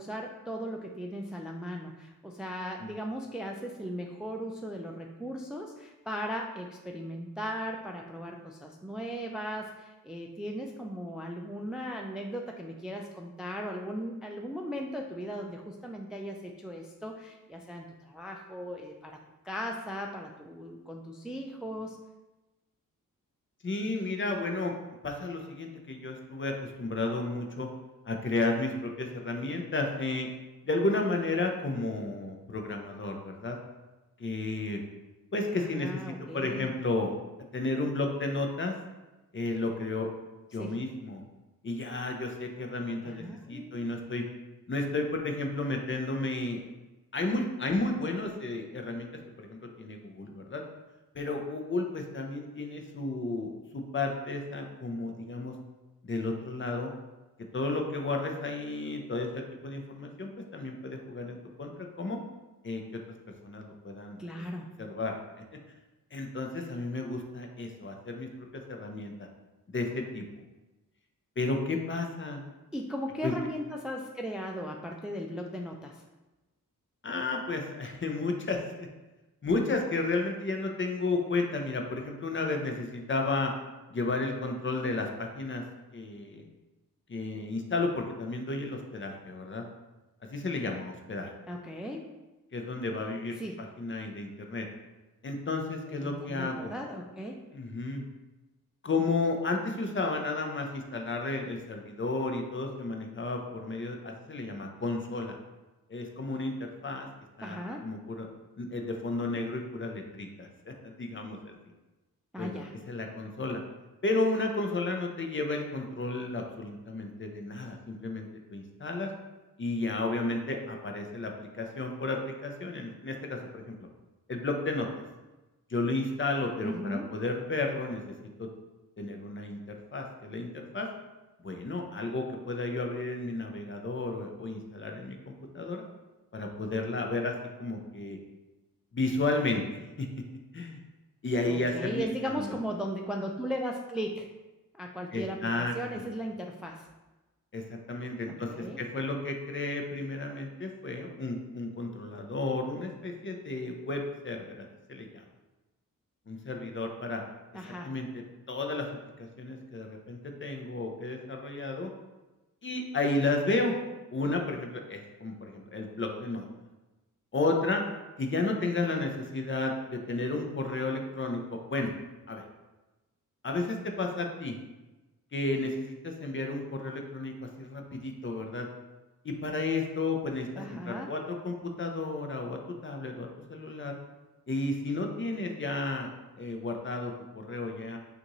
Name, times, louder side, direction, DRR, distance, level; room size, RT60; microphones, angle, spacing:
voice 1, 0.0-19.2 19.4-22.0 35.5-36.7 40.6-40.8 43.0-43.7 64.2-64.8 72.7-76.0 91.5-92.1 93.4-93.7 95.9-97.5 107.4-107.9 112.3-112.7 126.6-127.2 141.5-144.3 144.7-146.9 148.3-148.8 157.5-157.9 168.8-169.0 180.6-181.1, equal, ahead, 1 dB, 0.3 m, -37 dB
voice 2, 23.6-24.7 25.0-27.7 28.1-30.3 30.6-33.6 34.2-34.8 35.3-37.1 37.5-38.7 39.3-40.1 40.5-41.2 41.6-44.2 44.7-46.6 47.1-49.1 49.4-50.6 51.1-55.5 56.0-56.9 57.5-62.2 62.6-63.0 63.4-64.5 64.8-65.1 66.1-69.1 69.7-70.2 71.4-72.4 73.2-73.3 77.0-78.9 79.4-83.5 83.9-85.6 85.9-86.5 87.1-89.6 90.3-91.3 92.5-93.3 93.8-94.7 95.2-96.7 97.5-98.0 98.8-105.4 105.9-107.1 107.4-107.6 107.8-108.3 108.6-111.5 112.4-112.6 112.9-113.6 114.0-119.1 119.6-123.7 124.3-124.9 125.7-128.0 128.4-128.5 129.0-130.9 131.4-135.8 136.3-137.3 137.6-138.2 138.9-139.6 140.0-140.1 140.5-140.8 141.2-142.5 145.1-145.7 147.5-155.2 156.3-157.2 157.8-158.2 158.5-158.9 159.2-161.9 162.6-163.8 164.1-166.5 167.3-167.8 168.2-171.9 172.3-172.4 173.4-174.6 175.3-178.7 179.2-180.5 180.9-184.0 184.5-186.1 186.4-188.0, left 2 dB, 35° left, 3 dB, 0.7 m, -32 dB
6.3 x 2.6 x 3.0 m, 1.1 s
cardioid pair, 90°, 35 cm